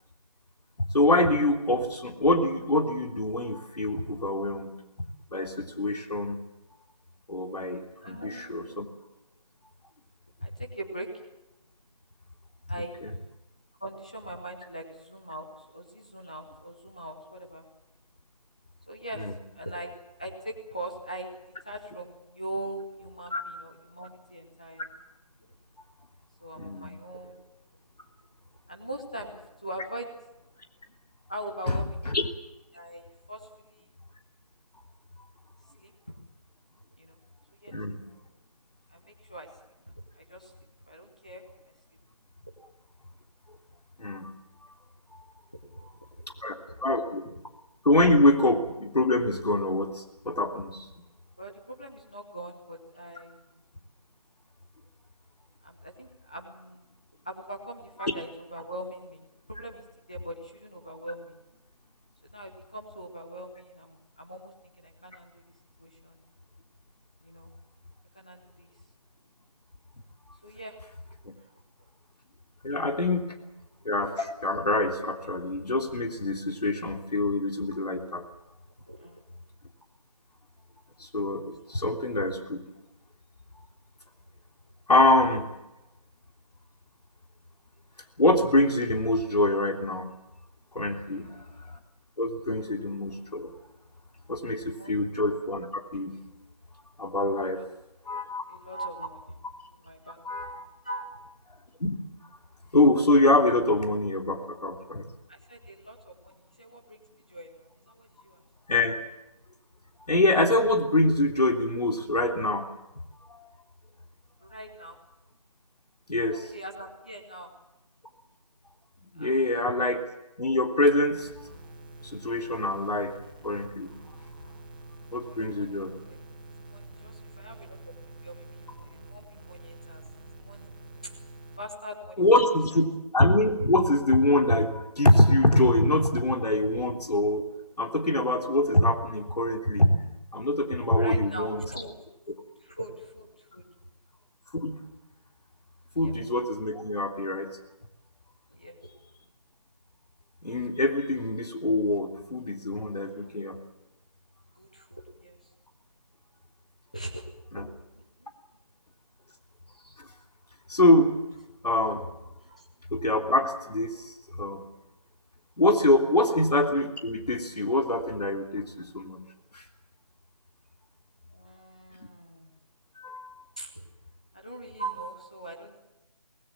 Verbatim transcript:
So why do you often what do you what do you do when you feel overwhelmed by a situation or by an issue or something? I take a break. I Okay. condition my mind to like zoom out or see zoom out or zoom out, whatever. So yes, Mm. and I I take pause. I detach from your human being or humanity entirely. So I'm on my own, and most time to avoid how overwhelming it is, I forcefully sleep. You know. So yes, Mm. I make sure I sleep. I just sleep. I don't care. I sleep. Mm. Alright, that's good. So when you wake up, the problem is gone, or what? What happens? Well, the problem is not gone, but I I'm, I think I'm, I've overcome the fact that it's overwhelming me. The problem is still there, but it shouldn't overwhelm me. So now it becomes so overwhelming. I'm, I'm almost thinking I can't handle this situation. You know, I can't handle this. So yeah, Yeah, I think yeah, you're right. Actually, it just makes the situation feel a little bit lighter. So it's something that is good. Um, what brings you the most joy right now, currently? What brings you the most joy? What makes you feel joyful and happy about life? a lot of money in my bank account. Oh, so you have a lot of money in your bank account, right? I said a lot of money. You say what brings me joy now? It's not what did you ask? And and yeah, I said, what brings you joy the most right now? Right now, Yes. okay, as I'm here now, Yeah, yeah, I like in your present situation and life currently. What brings you joy? okay, it's money. Just if I have a lot of money, or maybe the one big money enters, it's money, bastard money. What is the, I mean, what is the one that gives you joy, not the one that you want? So I'm talking about what is happening currently. I'm not talking about what Right you now, want. food, food, food, food, food. Food, food Yep. is what is making you happy, right? Yeah. In everything in this whole world, food is the one that is making you happy. Good food. Yes. Right. So, um, okay, I've asked this. Um, what's your what instantly irritates you? What's that thing that irritates you so much? Mm, I don't really know, so I don't.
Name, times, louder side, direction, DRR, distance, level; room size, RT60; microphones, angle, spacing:
voice 1, 0.9-4.8 5.3-6.4 7.3-8.9 19.2-19.3 23.3-23.4 26.6-26.9 31.7-31.8 32.1-32.3 37.7-38.1 44.0-44.3 45.1-45.2 46.4-46.5 46.8-47.3 47.8-50.9 58.0-58.1 72.6-73.3 73.8-78.2 81.0-82.7 84.9-85.6 88.2-90.1 90.7-91.4 91.7-91.8 92.2-93.5 94.3-96.2 97.0-97.6 98.1-98.4 100.2-100.7 101.8-101.9 102.7-105.0 108.7-109.0 110.1-112.7 116.1-116.5 119.1-120.0 120.4-121.3 122.0-124.0 125.1-126.0 132.2-137.5 137.8-140.0 140.3-141.6 144.5-144.8 145.9-147.6 150.4-153.6 157.5-157.7 160.0-160.1 160.7-161.2 161.6-162.1 162.9-164.7 165.6-169.2 169.5-169.6 173.0-173.3, left 1 dB, 85° left, 5 dB, 3.4 m, -25 dB
voice 2, 8.0-8.8 10.4-11.1 12.7-13.3 13.8-17.7 18.9-19.2 19.5-19.9 20.2-24.9 26.4-27.4 28.7-30.1 31.3-32.0 32.7-33.9 35.8-36.2 37.0-37.2 37.6-37.8 38.9-39.5 39.9-40.5 40.9-41.4 45.5-45.9 46.7-46.8 51.4-53.5 55.6-56.9 57.2-59.8 60.1-61.4 62.3-65.4 65.8-66.2 67.2-67.5 68.1-68.7 70.4-70.8 78.9-79.2 91.0-91.4 94.7-94.9 97.5-97.7 98.5-99.4 99.8-100.5 100.8-101.2 105.3-108.4 114.4-115.0 116.3-117.5 119.2-119.4 125.2-126.2 126.6-127.8 128.2-130.0 130.3-130.7 131.0-131.1 131.6-132.2 140.9-141.9 142.6-143.6 145.9-146.1 148.5-148.9 153.0-153.3 154.5-155.4 156.9-157.3 158.2-158.3 162.4-162.7 171.3-172.6 173.6-173.8 174.3-175.8, right 1 dB, 10° left, 0 dB, 0.8 m, -41 dB
Monotribe feedback, 121.1-131.6, right 2 dB, 15° right, 2.4 m, -46 dB
25.5 x 19.0 x 7.4 m, 0.96 s
figure-of-eight pair, 180°, 20 cm